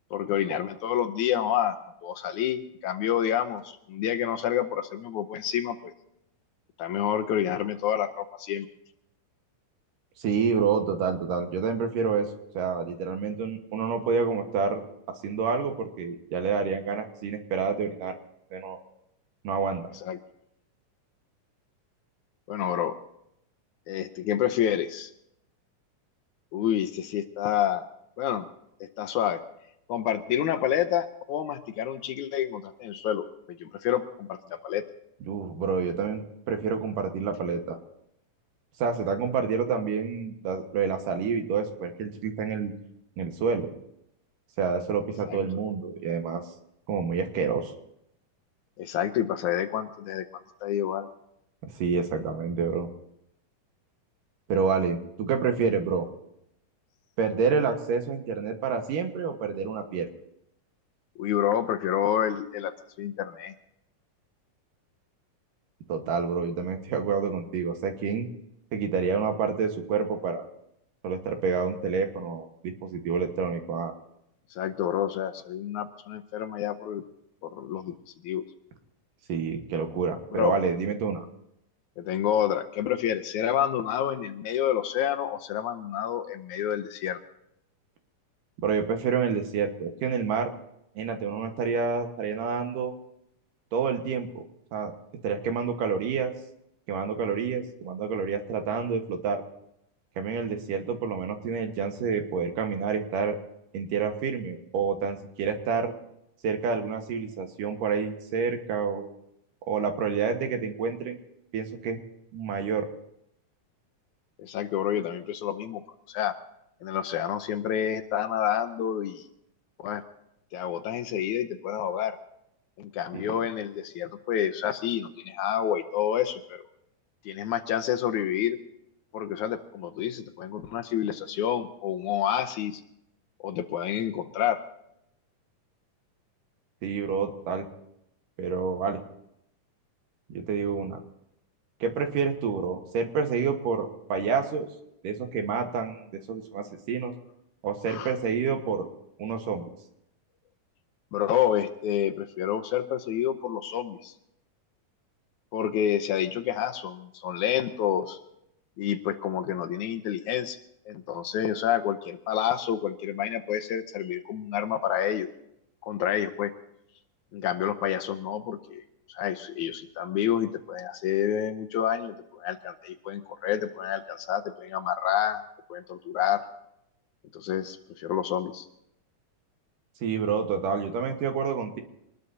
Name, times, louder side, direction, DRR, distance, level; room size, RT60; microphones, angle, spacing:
voice 1, 0.1-1.8 2.0-5.9 6.8-8.7 20.0-20.2 22.5-23.0 23.9-25.1 26.5-27.8 28.2-28.5 28.8-29.4 29.9-33.3 33.6-34.8 45.3-45.4 48.8-50.3 50.6-51.1 61.2-62.7 63.0-63.5 74.6-77.0 77.4-77.9 78.2-78.4 80.3-80.6 82.0-87.2 114.4-115.8 116.1-116.4 116.8-119.2 119.8-120.0 120.5-122.2 122.8-126.7 127.3-128.6 129.1-132.8 133.4-134.6 147.9-148.1 151.1-154.1 155.5-158.2 158.8-160.6 160.9-165.3 165.8-166.5 167.3-168.8 169.1-175.4 175.7-176.4 177.3-178.7, left 10 dB, 75° left, 8 dB, 2.0 m, -28 dB
voice 2, 10.2-14.8 15.2-18.2 18.5-18.8 19.4-19.8 35.3-37.8 38.8-42.7 43.2-43.7 44.6-46.4 46.9-47.7 51.6-52.9 54.5-56.1 57.2-60.1 65.9-68.3 68.7-70.5 71.0-73.9 79.3-81.3 88.6-90.5 91.0-92.9 93.7-94.4 94.7-94.9 95.2-96.3 96.9-99.4 100.2-103.4 103.7-105.9 106.4-109.1 109.7-111.2 111.5-112.0 112.3-112.9 123.1-123.3 136.8-137.7 138.4-139.0 140.3-141.0 141.8-144.7 145.0-147.1 147.6-148.9 149.2-149.6 180.0-181.8, right 6 dB, 80° right, 5 dB, 3.0 m, -28 dB
24.5 x 19.5 x 2.8 m, 0.80 s
omnidirectional pair, 3.8 m